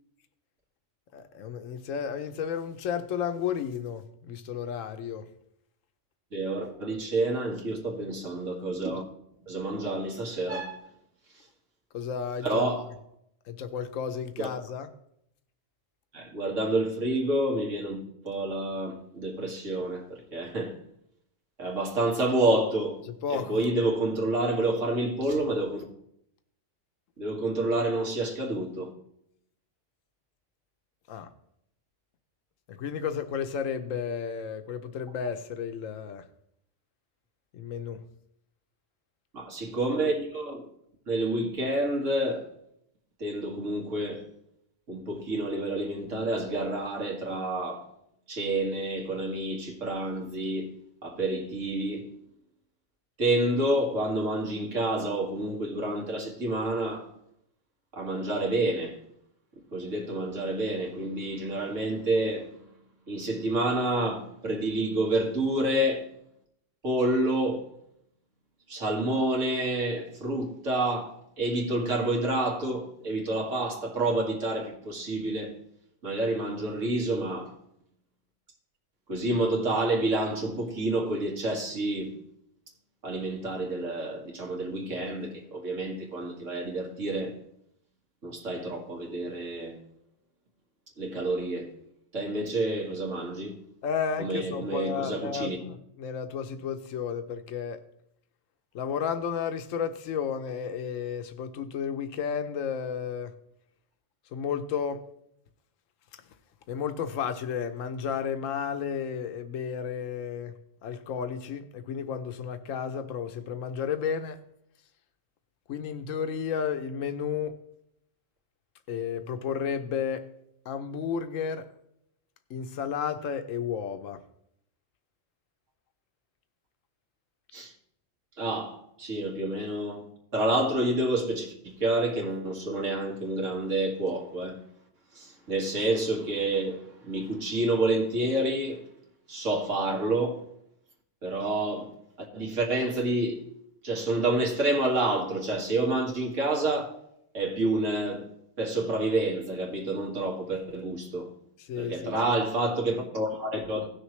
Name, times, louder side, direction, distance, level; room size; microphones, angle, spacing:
voice 1, 1.1-5.3 11.9-12.7 13.5-14.9 23.1-23.6 31.1-31.3 32.7-36.3 37.5-38.0 93.8-97.8 98.7-103.3 104.3-105.0 106.7-110.5 110.8-114.4 115.7-117.6 118.9-120.3 120.7-121.7 122.5-124.2 151.6-152.4, left 7 dB, 80° left, 1.1 m, -32 dB
voice 2, 6.3-9.0 9.5-10.8 12.4-12.9 14.4-14.5 16.1-20.8 21.6-23.0 23.3-25.8 27.2-28.9 39.3-40.7 41.1-42.5 43.2-44.3 44.9-47.8 48.3-50.7 51.0-52.1 53.2-57.1 57.9-59.0 59.7-62.5 63.1-66.0 66.8-67.7 68.7-75.5 76.0-77.5 79.1-82.1 83.0-87.3 88.2-89.8 91.0-91.7 92.1-93.6 94.2-95.6 127.5-127.7 128.4-130.0 130.3-134.6 135.1-138.8 139.3-140.4 141.2-141.9 142.3-143.4 143.8-146.9 147.3-148.3 148.6-151.3 151.8-153.9, right 2 dB, 75° right, 2.3 m, -28 dB
17.0 x 6.5 x 3.1 m
omnidirectional pair, 1.3 m